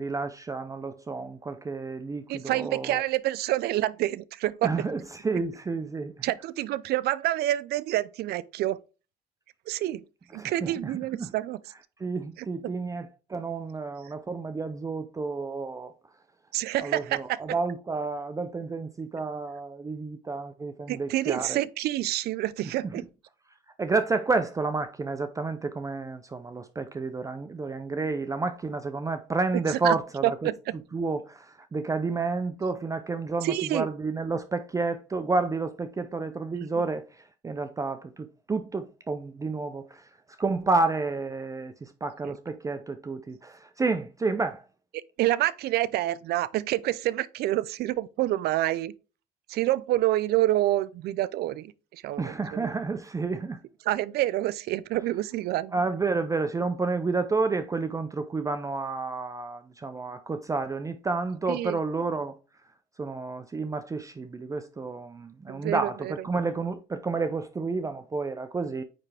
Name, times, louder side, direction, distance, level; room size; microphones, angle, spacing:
voice 1, 0.0-3.0 4.6-6.1 10.4-11.3 12.0-15.9 16.8-21.6 22.8-23.0 23.8-30.5 30.9-40.1 40.4-44.6 52.2-53.6 55.7-62.4 63.0-68.8, right 3 dB, 20° right, 0.5 m, -30 dB
voice 2, 2.3-4.7 6.2-8.8 9.7-10.0 10.3-11.6 12.4-12.7 16.5-17.2 20.9-23.0 29.8-30.0 30.2-30.7 33.4-33.9 42.2-42.3 44.9-48.9 49.5-52.7 53.8-55.7 61.5-61.8 65.5-66.1, right 15 dB, 70° right, 0.4 m, -28 dB
8.9 x 3.3 x 3.4 m
cardioid pair, 110°, 17 cm